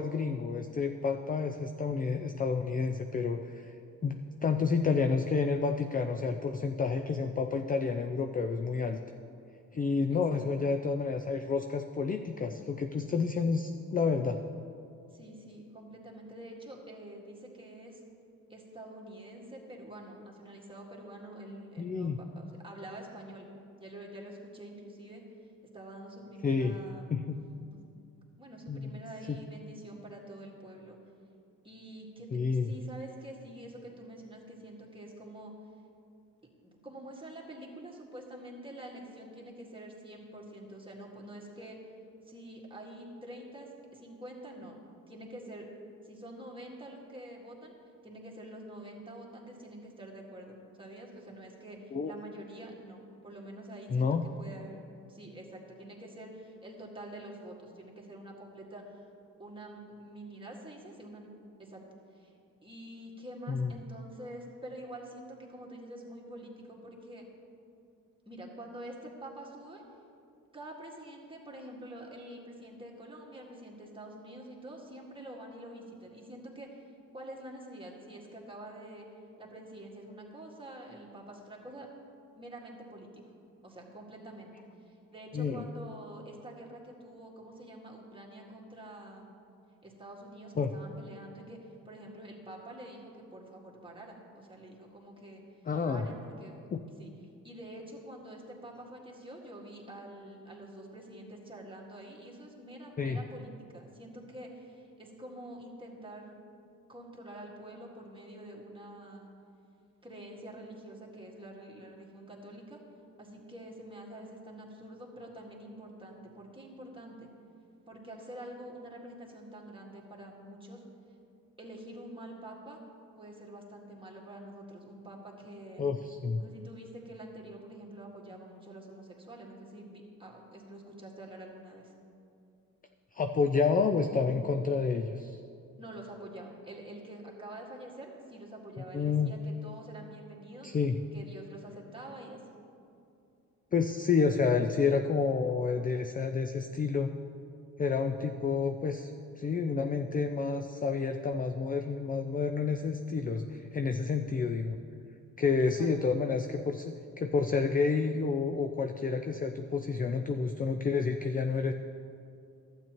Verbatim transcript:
gringo, este papa es estadounid- estadounidense, pero tantos italianos que hay en el Vaticano, o sea, el porcentaje de que sea un papa italiano europeo es muy alto. Y no, eso allá de todas maneras hay roscas políticas. Lo que tú estás diciendo es la verdad. Sí, sí, completamente. De hecho, eh, dice que es estadounidense peruano, nacionalizado peruano el, el nuevo Sí, papa. O sea, hablaba español, ya lo, ya lo escuché inclusive, estaba dando su sí. primera, bueno, su primera Su- ahí bendición para todo el pueblo. Y que te- sí, sí, sabes que sí, eso que tú mencionas que siento que es como como muestra en la película, supuestamente la elección tiene que ser cien por ciento, o sea, no, po- no es que si hay treinta cincuenta no, tiene que ser, si son noventa los que votan, tiene que ser los noventa votantes, tienen que estar de acuerdo, ¿sabías? O sea, no es que la uf, mayoría, no, por lo menos ahí siento ¿no? que puede haber, sí, exacto, tiene que ser el total de los votos, tiene que ser una completa, una minidad, se dice, sí, una, exacto. ¿Y qué más? Mm, Entonces, pero igual siento que como tú dices es muy político porque, mira, cuando este papa sube, cada presidente, por ejemplo, lo- el presidente de Colombia, el presidente de Estados Unidos y todo, siempre lo van y lo visitan. Y siento que, ¿cuál es la necesidad? Si es que acaba de, la presidencia es una cosa, el papa es otra cosa, meramente político, o sea, completamente. De hecho, sí. cuando esta guerra que tuvo, ¿cómo se llama? Ucrania contra Estados Unidos, que Ah, estaban peleando y que, por ejemplo, el papa le dijo que por favor parara, o sea, le dijo como que ah, paren porque, uf, sí. Y de hecho, cuando este papa falleció, yo vi al, a los dos presidentes charlando ahí y eso es mera, sí. mera política. Siento que es como intentar controlar al pueblo por medio de una creencia religiosa que es la, re- la religión católica. Así que se me hace a veces tan absurdo, pero también importante. ¿Por qué importante? Porque al ser algo, una representación tan grande para muchos, elegir un mal papa puede ser bastante malo para nosotros. Un papa que, Uf, sí. no sé si tú viste que el anterior, por ejemplo, apoyaba mucho a los homosexuales. No sé si vi- ah, es- lo escuchaste hablar alguna vez. ¿Apoyaba o estaba en contra de ellos? No, los apoyaba. El, el que acaba de fallecer sí los apoyaba. Él Mm, decía que todos eran bienvenidos, sí. que Dios los aceptaba y así. Pues sí, o sea, él sí era como de esa, de ese estilo. Era un tipo, pues sí, una mente más abierta, más moderno, más moderno en ese estilo, en ese sentido, digo. Que sí, de todas Exacto. maneras, que por, se- que por ser gay o, o cualquiera que sea tu posición o tu gusto, no quiere decir que ya no eres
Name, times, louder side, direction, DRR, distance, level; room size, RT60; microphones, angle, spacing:
voice 1, 0.0-3.7 4.0-9.0 9.7-14.4 21.8-22.2 26.4-26.8 27.1-27.7 28.7-28.9 32.3-32.7 51.9-52.1 53.9-54.2 63.5-63.7 85.3-85.7 90.6-90.7 95.6-96.1 96.7-96.8 103.0-103.2 125.8-126.4 133.1-135.4 138.9-139.3 140.6-141.0 143.7-147.1 147.8-149.1 149.4-154.8 155.4-161.7, left 5 dB, 25° left, 6 dB, 0.4 m, -29 dB
voice 2, 10.1-10.7 15.1-18.0 18.5-23.5 23.8-25.2 25.7-27.1 27.7-27.8 28.4-31.0 31.6-35.5 36.6-41.8 42.3-45.7 46.0-47.7 48.0-54.8 55.1-59.0 59.4-61.3 61.6-61.8 62.1-62.3 62.6-67.2 68.3-69.8 70.5-76.9 77.1-79.1 79.4-81.9 82.4-83.1 83.6-84.5 84.8-89.3 89.8-95.4 95.8-96.7 97.0-97.1 97.4-106.3 106.9-109.3 110.0-112.8 113.2-117.3 117.9-120.8 121.6-122.8 123.2-125.9 126.4-131.9 135.8-140.7 141.1-142.6 155.6-155.9, right 1 dB, 15° right, -3 dB, 1.8 m, -47 dB
12.0 x 8.6 x 3.0 m, 2.5 s
cardioid pair, 65°, 35 cm